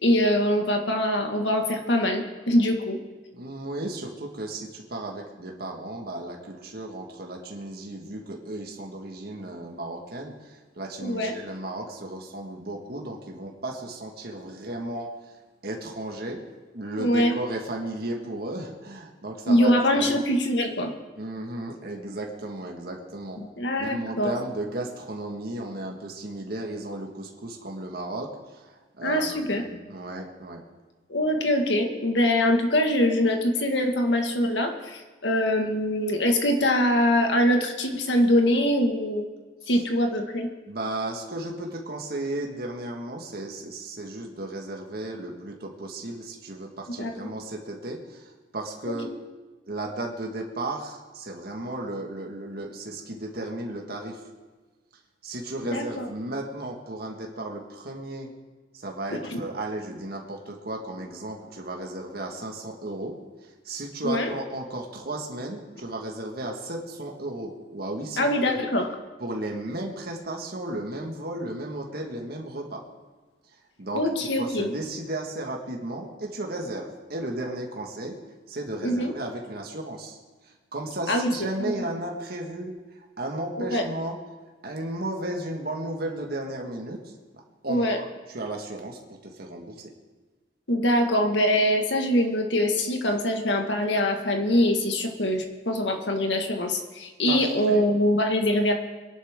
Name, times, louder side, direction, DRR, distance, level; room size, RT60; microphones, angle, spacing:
voice 1, 0.0-3.0 11.0-11.3 17.0-17.4 19.4-20.9 23.4-24.3 29.0-29.7 31.1-39.3 39.7-40.5 47.0-47.3 48.9-49.2 55.7-56.1 59.1-59.4 64.0-64.3 68.2-68.9 73.9-74.7 78.8-79.1 81.1-81.3 83.6-83.9 87.7-88.0 90.7-98.7, left 1 dB, 80° left, 4 dB, 1.8 m, -23 dB
voice 2, 3.3-15.1 15.6-16.4 16.7-20.2 21.2-23.4 23.8-30.6 39.6-39.8 40.7-49.1 49.7-54.2 55.2-58.3 58.7-63.2 63.6-68.7 69.2-72.8 73.8-78.2 78.5-80.2 80.7-82.7 83.2-84.2 84.6-89.8 97.3-97.8, right 1 dB, 60° right, 1 dB, 1.7 m, -34 dB
23.0 x 11.0 x 3.7 m, 1.3 s
head